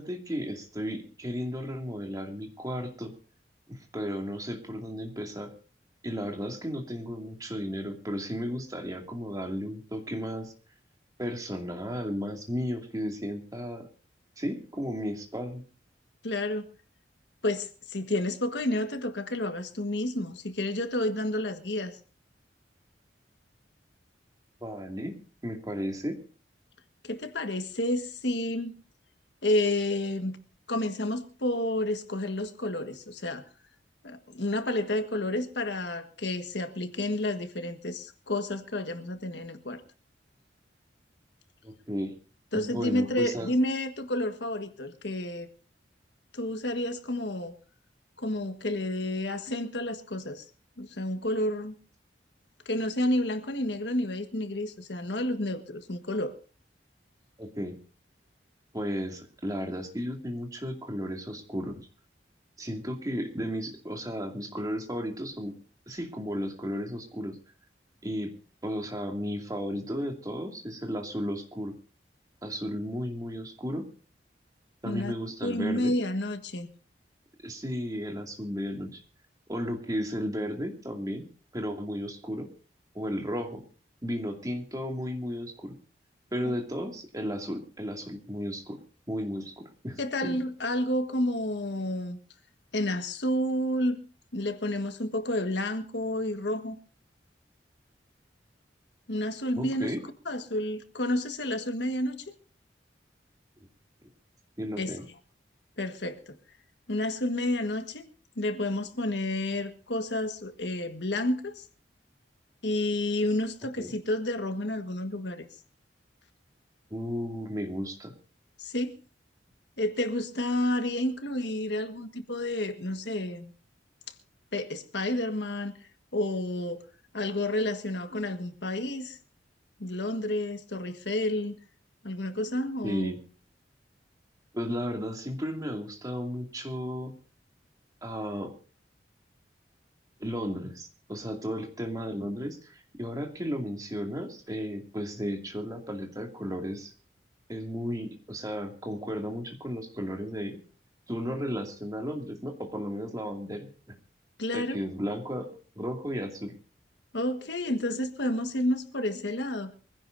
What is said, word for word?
Fíjate que estoy queriendo remodelar mi cuarto, pero no sé por dónde empezar. Y la verdad es que no tengo mucho dinero, pero sí me gustaría como darle un toque más personal, más mío, que se sienta, sí, como mi espacio. Claro, pues si tienes poco dinero te toca que lo hagas tú mismo. Si quieres yo te voy dando las guías. Vale, me parece. ¿Qué te parece si eh, comenzamos por escoger los colores? O sea, una paleta de colores para que se apliquen las diferentes cosas que vayamos a tener en el cuarto. Ok. Entonces dime, Bueno, pues tre- haz- dime tu color favorito, el que tú usarías como, como que le dé acento a las cosas. O sea, un color que no sea ni blanco, ni negro, ni beige, ni gris, o sea, no de los neutros, un color. ok. Pues la verdad es que yo soy mucho de colores oscuros. Siento que de mis, o sea, mis colores favoritos son, sí, como los colores oscuros. Y, pues, o sea, mi favorito de todos es el azul oscuro. Azul muy, muy oscuro. Un También me gusta el azul verde. medianoche. Sí, el azul medianoche. O lo que es el verde también, pero muy oscuro. O el rojo. Vino tinto muy, muy oscuro. Pero de todos, el azul. El azul muy oscuro. Muy, muy oscuro. ¿Qué tal algo como en azul? Le ponemos un poco de blanco y rojo. Un azul Ok. bien oscuro, azul. ¿Conoces el azul medianoche? Yo lo tengo. Ese. Perfecto. Un azul medianoche. Le podemos poner cosas eh, blancas y unos Ok. toquecitos de rojo en algunos lugares. Uh, me gusta. ¿Sí? Eh, ¿te gustaría incluir algún tipo de, no sé, pe- Spider-Man o algo relacionado con algún país? Londres, Torre Eiffel, alguna cosa, o Sí. Pues la verdad siempre me ha gustado mucho a Londres, o sea, todo el tema de Londres. Y ahora que lo mencionas, eh, pues de hecho la paleta de colores es muy, o sea, concuerda mucho con los colores de ahí. Tú no relaciona a Londres, ¿no? O por lo menos la bandera, de que claro. es blanco, rojo y azul. Ok, entonces podemos irnos por ese lado.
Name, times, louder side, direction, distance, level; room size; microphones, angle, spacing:
voice 1, 0.0-3.1 3.7-5.5 6.0-10.5 11.2-13.9 14.4-15.6 24.6-25.2 25.4-26.2 41.6-42.1 42.5-43.5 57.4-57.8 58.7-61.8 62.6-65.5 65.9-67.4 68.0-68.3 68.6-71.7 72.4-73.8 74.8-75.9 77.4-79.0 79.5-81.2 81.5-82.5 82.9-83.6 84.0-85.7 86.3-88.8 89.1-90.4 99.6-100.0 104.6-105.0 113.8-113.9 116.9-118.1 132.8-133.2 134.5-137.1 138.0-138.6 140.2-146.9 147.5-150.6 151.1-153.7 154.5-155.5 155.8-156.5, equal, 20° right, 2.4 m, -34 dB
voice 2, 16.2-16.7 17.4-22.0 27.0-28.8 29.4-30.4 30.7-33.4 34.0-39.8 42.5-45.5 46.3-47.5 48.2-50.5 50.8-51.8 52.6-56.3 74.8-75.1 75.4-76.7 86.4-86.6 90.0-92.2 92.7-94.0 94.3-96.8 99.1-99.9 100.2-102.3 104.8-104.9 105.8-106.4 106.9-108.1 108.4-111.7 112.6-115.5 118.6-118.9 119.8-123.5 124.5-125.8 126.1-126.8 127.1-129.2 129.8-131.6 132.0-133.1 154.4-154.8 157.1-159.7, left 1 dB, 80° left, 1.5 m, -30 dB
24.0 x 16.0 x 2.6 m
head